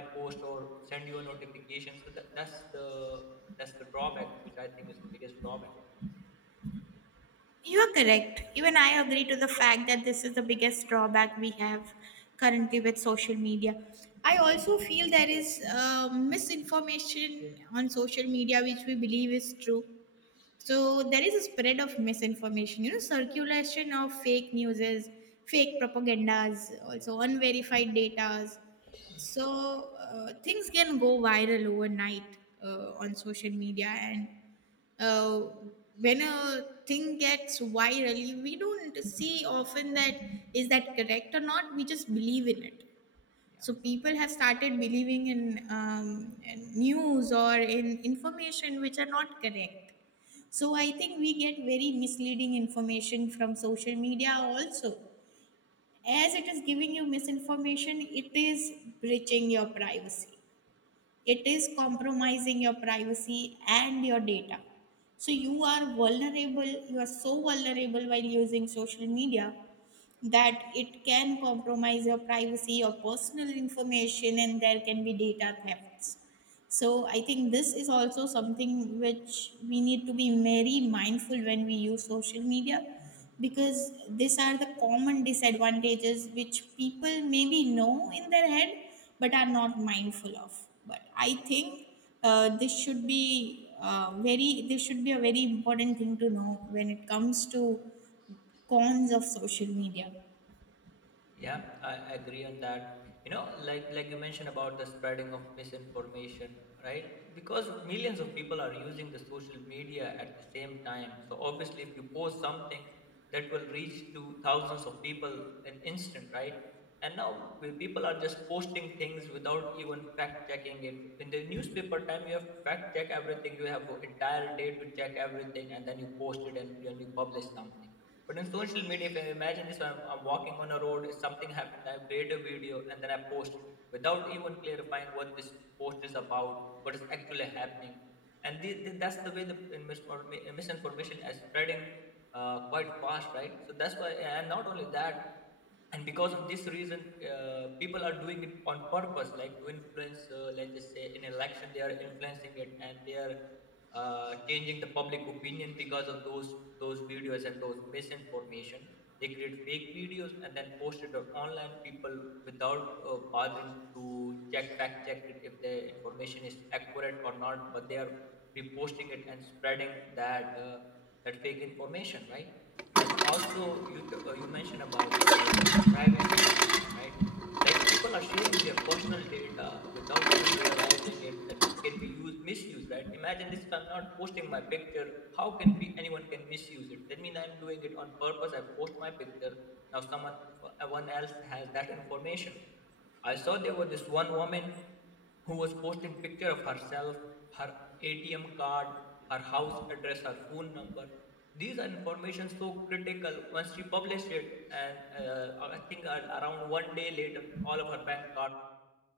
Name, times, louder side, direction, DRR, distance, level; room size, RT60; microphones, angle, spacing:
voice 1, 0.0-3.3 3.6-5.7 28.9-29.3 43.6-43.7 83.0-83.2 101.3-103.0 103.2-112.9 113.3-116.6 117.0-127.7 128.3-133.5 133.9-135.5 135.8-138.0 138.4-141.9 142.3-145.3 145.9-153.4 153.9-158.9 159.2-168.1 168.5-170.8 171.2-172.5 173.0-175.7 175.9-176.3 176.6-177.1 177.6-189.6 189.9-192.6 193.2-194.8 195.5-197.2 197.5-201.1 201.5-208.5, left 2 dB, 45° left, 4 dB, 3.9 m, -38 dB
voice 2, 7.6-12.1 12.4-13.8 14.2-19.8 20.6-25.0 25.5-28.5 29.2-32.2 32.6-34.3 35.0-35.7 36.0-36.6 36.9-42.7 43.6-49.7 50.5-55.0 56.0-58.6 59.0-60.1 61.3-64.6 65.2-69.6 70.2-75.8 76.0-76.1 76.7-82.8 83.4-86.5 86.8-88.8 89.2-90.5 90.9-91.8 92.2-97.8 98.7-100.1 175.5-176.3 176.8-177.4 179.0-179.1 185.6-185.8 207.6-207.7, right 4 dB, 55° right, 10 dB, 1.0 m, -29 dB
sound 1, 172.8-181.7, right 2 dB, 5° right, 1.5 m, -29 dB
27.5 x 26.5 x 7.1 m, 1.0 s
head